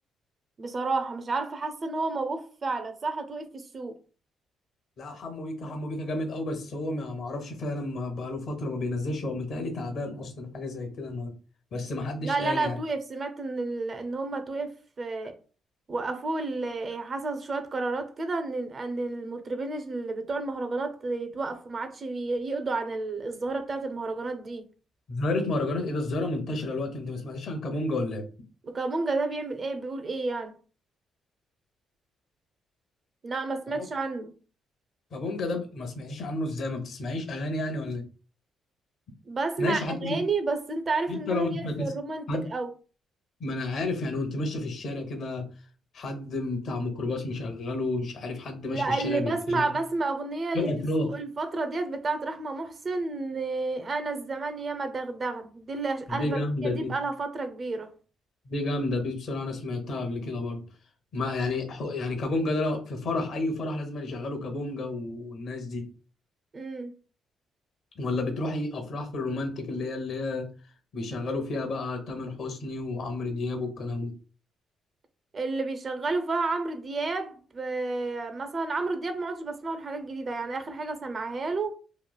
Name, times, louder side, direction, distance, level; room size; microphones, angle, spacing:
voice 1, 0.6-4.0 12.2-15.4 15.9-24.6 28.6-30.6 33.2-34.3 39.3-42.7 48.7-50.7 51.0-57.9 66.5-66.9 75.3-81.7, right 3 dB, 40° right, 0.5 m, -31 dB
voice 2, 5.0-11.3 11.7-12.8 25.1-28.2 33.7-33.9 35.1-38.0 39.6-40.2 41.1-41.9 42.3-42.5 43.4-45.5 45.9-49.8 50.5-51.1 56.1-56.9 58.5-60.6 61.1-65.9 68.0-70.5 70.9-74.1, left 2 dB, 60° left, 0.7 m, -31 dB
3.0 x 2.4 x 2.2 m
cardioid pair, 90°, 0 cm